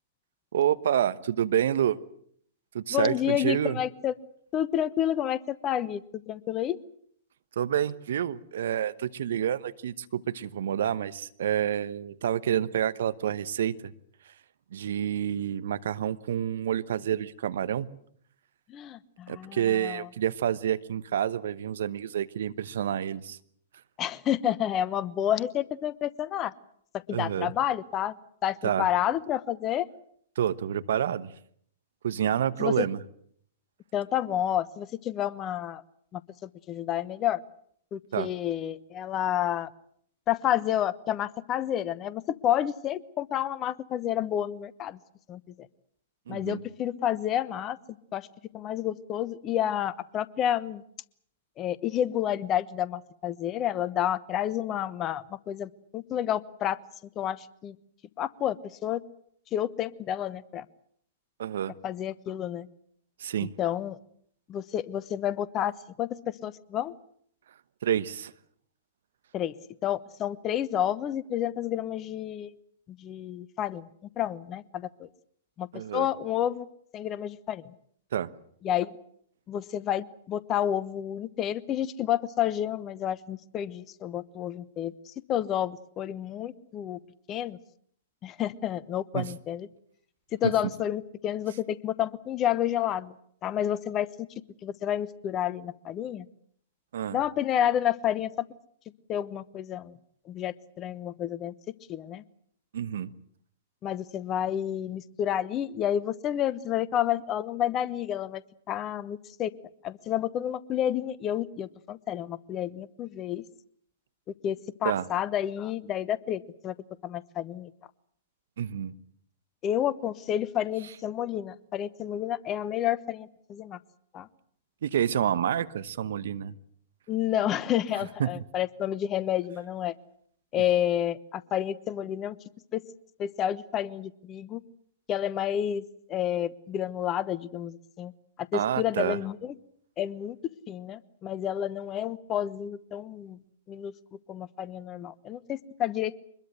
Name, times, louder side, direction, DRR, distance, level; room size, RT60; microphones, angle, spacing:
voice 1, 0.5-2.0 2.7-3.8 7.6-13.9 14.7-17.9 19.3-23.4 27.1-27.5 28.6-28.9 30.4-31.3 32.0-33.0 38.1-38.3 46.3-46.6 61.4-61.7 63.2-63.5 67.8-68.3 75.7-76.1 78.1-78.3 89.1-89.3 90.4-90.5 96.9-97.2 102.7-103.1 114.8-115.1 118.6-118.9 124.8-126.5 128.2-128.3 138.5-139.2, right 10 dB, 65° right, 14 dB, 1.0 m, -28 dB
voice 2, 2.9-4.1 4.5-6.8 18.7-20.1 24.0-26.5 26.9-29.9 32.6-32.9 33.9-35.8 36.1-37.4 37.9-39.7 40.3-45.0 45.3-45.7 46.3-47.8 48.1-48.3 48.5-50.8 51.6-56.8 57.2-57.8 58.2-59.0 59.5-60.6 61.8-62.7 63.6-64.0 64.5-66.9 69.3-69.5 69.8-72.5 72.9-73.9 74.2-75.1 75.6-75.7 75.9-76.7 76.9-77.7 78.6-78.9 79.5-87.0 87.3-87.6 88.2-89.7 90.4-93.1 93.4-94.3 94.6-96.3 97.1-98.3 99.1-100.0 100.3-101.5 101.9-102.2 103.8-108.4 108.7-109.5 109.8-113.4 114.4-116.7 117.0-117.7 119.6-123.8 124.1-124.3 127.1-130.0 130.5-132.4 132.7-132.8 133.2-134.6 135.1-135.8 136.1-138.1 138.4-139.5 140.0-140.4 140.7-143.4 143.7-143.9 144.3-146.2, left 11 dB, 30° left, 17 dB, 1.0 m, -30 dB
24.5 x 21.0 x 7.9 m, 0.65 s
figure-of-eight pair, 110°, 0 cm